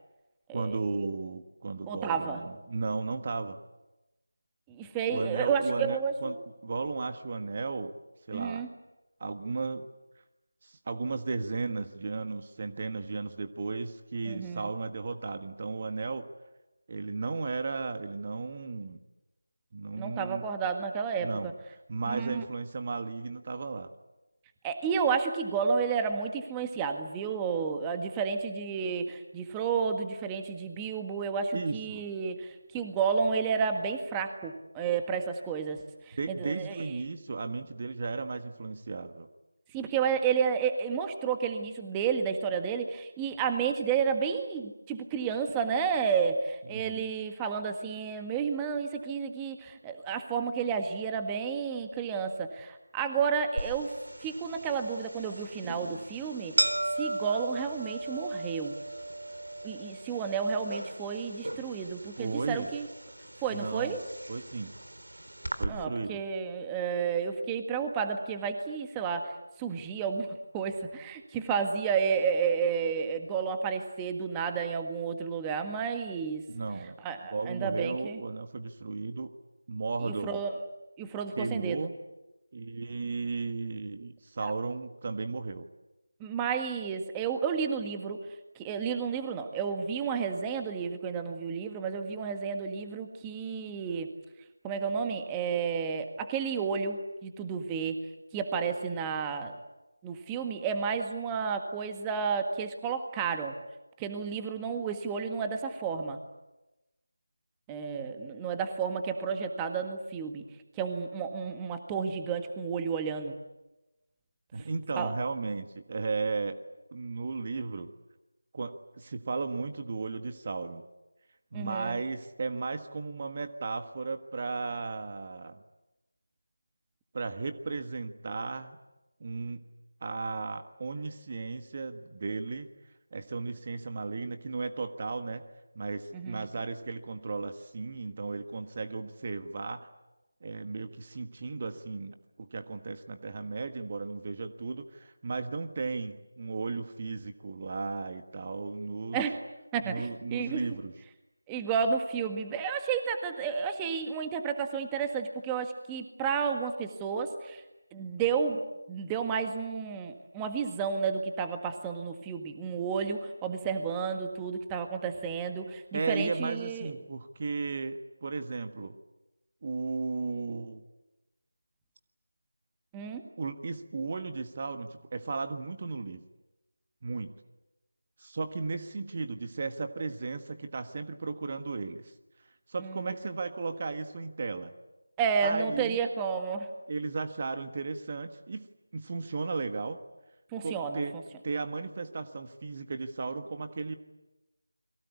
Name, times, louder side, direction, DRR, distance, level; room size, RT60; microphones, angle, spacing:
voice 1, 0.5-3.6 5.1-6.4 6.6-7.9 8.3-8.7 9.2-9.9 10.6-16.3 16.9-19.0 19.7-20.4 21.2-21.5 21.9-23.9 31.5-32.0 36.1-39.3 46.7-47.1 62.2-62.7 63.5-64.0 64.3-64.7 65.6-66.2 76.5-79.3 79.7-80.4 81.4-81.9 82.5-85.7 114.5-116.6 116.9-117.9 118.5-120.8 121.5-125.6 127.1-128.8 129.2-129.6 130.0-132.7 133.1-135.4 135.7-139.9 140.4-149.2 149.8-150.9 165.9-169.0 169.6-170.8 173.4-176.2 177.0-177.3 178.2-182.1 182.7-184.7 185.4-186.0 186.9-188.7 188.9-190.0 190.6-191.1 191.4-193.9, right 4 dB, 35° right, 8 dB, 1.5 m, -35 dB
voice 2, 1.9-2.4 4.7-6.3 8.3-8.7 14.2-14.7 20.0-21.5 22.1-22.4 24.6-35.8 36.1-36.8 39.7-53.9 54.2-56.5 57.0-58.8 59.6-62.9 63.4-64.0 65.7-69.3 69.6-70.3 70.5-76.4 77.0-78.2 80.0-80.6 81.0-81.9 84.4-84.5 86.2-88.2 88.5-94.1 94.6-98.0 98.3-99.5 100.0-103.5 104.0-106.2 107.7-110.4 110.8-113.3 115.0-115.1 121.5-122.0 136.1-136.5 149.1-149.4 149.7-150.6 151.5-157.6 157.9-158.6 158.9-166.9 172.9-173.3 182.8-183.1 185.2-186.7 190.5-191.0, right 6 dB, 10° right, 6 dB, 1.7 m, -31 dB
sound 1, 53.6-65.7, right 1 dB, 75° right, 3.8 m, -37 dB
30.0 x 23.0 x 8.5 m, 1.0 s
figure-of-eight pair, 165°, 0 cm